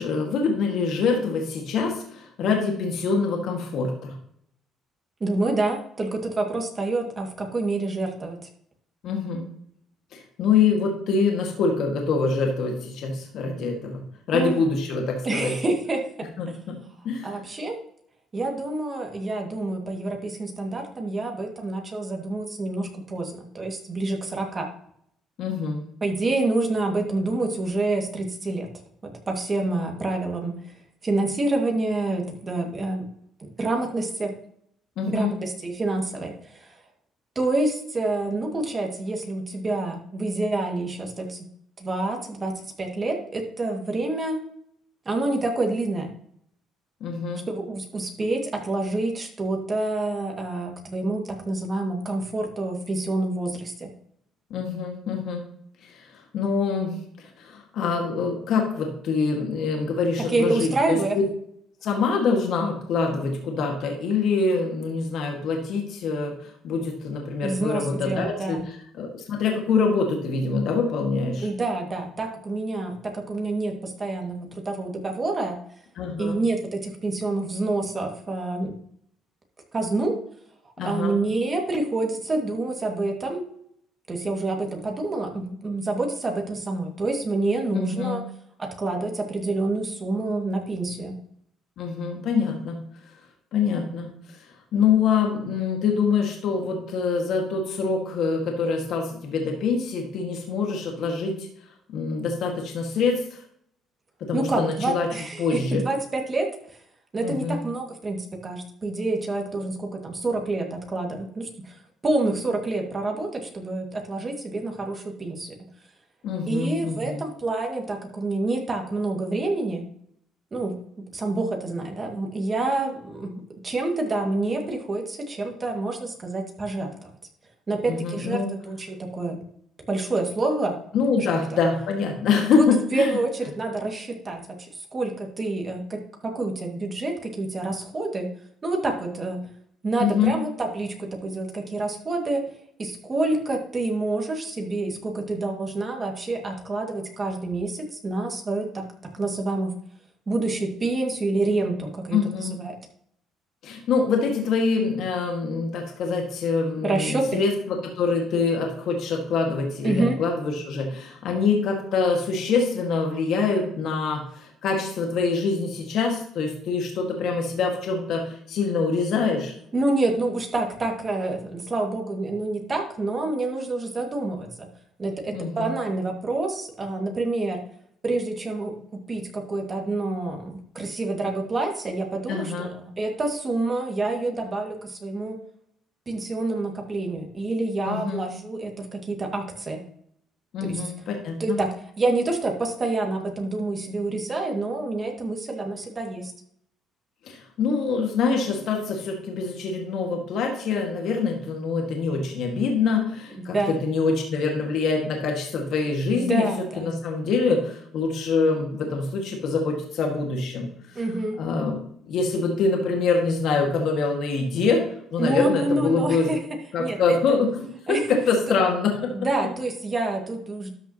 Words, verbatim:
Э, выгодно ли жертвовать сейчас ради пенсионного комфорта? Думаю, да. Только тут вопрос встает, а в какой мере жертвовать? Мгм. Ну и вот ты насколько готова жертвовать сейчас ради этого? Ради Ну, будущего, так сказать. а вообще, я думаю я думаю, по европейским стандартам я об этом начала задумываться немножко поздно, то есть ближе к сорока. Мгм. По идее, нужно об этом думать уже с тридцати лет. Вот по всем, а, правилам финансирования, это, да, э, грамотности Мгм. грамотности финансовой. То есть, э, ну, получается, если у тебя в идеале еще остается двадцать двадцать пять лет, это время, оно не такое длинное, Мгм. чтобы ус успеть отложить что-то, а, к твоему так называемому комфорту в пенсионном возрасте. Мгм. Мгм. Ну, а, э, как вот ты, э, говоришь Как я это отложить? То есть устраиваю? ты сама должна откладывать куда-то или, ну, не знаю, платить, э, будет, например, твой Взносы делать, работодатель, да. э, смотря какую работу ты, видимо, да, выполняешь? Да, да, так как у меня так как у меня нет постоянного трудового договора и Ага. нет вот этих пенсионных взносов, а, в казну, а, Ага. мне приходится думать об этом. То есть я уже об этом подумала, м, м, заботиться об этом самой. То есть мне Мгм. нужно откладывать определенную сумму на пенсию. Мгм. Понятно. Понятно. Ну, а, м, ты думаешь, что вот, э, за тот срок, э, который остался тебе до пенсии, ты не сможешь отложить, м, достаточно средств, потому Ну что как, два начала чуть позже? двадцать пять лет? Но это не так Мгм. много, в принципе, кажется. По идее, человек должен сколько там, сорок лет откладывать. Ну, что полных сорок лет проработать, чтобы отложить себе на хорошую пенсию. Мгм. И в Мгм. этом плане, так как у меня не так много времени, ну, сам Бог это знает, да, м, я, м, чем-то, да, мне приходится чем-то, можно сказать, пожертвовать. Но опять-таки Мгм. Ну жертва- это очень такое большое слово, ну да, жертва. да, понятно. Тут в первую очередь надо рассчитать вообще, сколько ты, э, как какой у тебя бюджет, какие у тебя расходы. Ну, вот так вот, э, надо прям Мгм. вот табличку такую сделать, какие расходы и сколько ты можешь себе, и сколько ты должна вообще откладывать каждый месяц на свою так так называемую будущую пенсию или ренту, как ее тут Мгм. называют. Ну, вот эти твои, эм, так сказать, эм, Расчеты. средства, которые ты от хочешь откладывать или откладываешь уже, они как-то существенно влияют на качество твоей жизни сейчас? То есть ты что-то прямо себя в чем то сильно урезаешь? Ну нет, ну уж так так, э, слава богу, н ну не так, но мне нужно уже задумываться. Но это это Мгм. банальный вопрос. А, например, прежде чем у купить какое-то одно красивое дорогое платье, я подумаю, Ага. что эта сумма, я ее добавлю к своему пенсионному накоплению или я Мгм. вложу это в какие-то акции. То есть, Мгм. то и Понятно. так, я не то, что я постоянно об этом думаю и себе урезаю, но у меня эта мысль, она всегда есть. Ну, знаешь, остаться все таки без очередного платья, наверное, это, ну, это не очень обидно. Как-то это Да, не очень, наверное, влияет на качество твоей жизни. Все да, таки на да. самом деле лучше в этом случае позаботиться о будущем. Мгм. А, если бы ты, например, не знаю, экономила на еде, ну, Но наверное, но это но было но бы з Нет, как-то это как-то то странно. да, то есть я тут уж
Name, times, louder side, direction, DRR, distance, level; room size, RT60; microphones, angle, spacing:
voice 1, 0.0-4.1 9.0-9.4 10.1-14.0 14.3-15.5 16.4-16.8 17.0-17.3 25.4-25.8 35.0-35.3 47.0-47.4 54.5-55.4 55.8-56.0 56.3-56.9 57.4-61.0 61.8-68.6 68.9-71.5 76.0-76.4 80.8-81.2 87.7-88.2 91.8-92.8 93.5-94.1 94.7-101.3 101.9-103.4 104.2-105.1 105.4-105.8 107.2-107.6 116.2-117.2 127.9-128.5 130.9-133.2 140.0-140.3 152.1-152.5 153.6-169.5 175.3-175.7 182.3-182.7 187.8-188.3 190.5-191.6 197.2-206.4 206.8-211.0 211.4-214.8 215.1-216.4 216.7-218.0 218.3-219.1, left 4 dB, 70° left, 1 dB, 1.9 m, -25 dB
voice 2, 5.2-8.5 14.3-14.6 15.2-16.3 17.2-17.8 18.3-24.7 26.0-28.7 29.0-30.6 31.0-33.0 33.4-34.3 35.1-36.8 37.4-41.5 41.8-44.5 45.1-46.1 47.5-53.9 60.3-61.2 67.4-68.6 71.4-75.6 76.2-78.8 79.7-80.2 80.8-83.5 84.1-88.2 88.6-91.2 104.3-106.5 107.1-115.6 116.5-119.9 120.5-120.8 121.1-127.1 127.7-129.4 129.9-130.8 131.2-131.6 132.5-138.3 138.6-139.4 139.8-142.4 142.8-149.7 150.3-152.7 156.8-157.4 159.8-160.2 169.7-174.7 175.0-177.6 178.0-178.7 179.1-185.4 186.1-189.8 190.6-190.8 191.4-196.3 203.4-203.8 206.1-206.9 211.0-211.4 215.2-216.4 216.8-217.2 217.9-218.0 219.1-220.7, right 2 dB, 30° right, 2 dB, 2.1 m, -27 dB
12.5 x 5.7 x 3.0 m, 0.67 s
supercardioid pair, 85°, 0 cm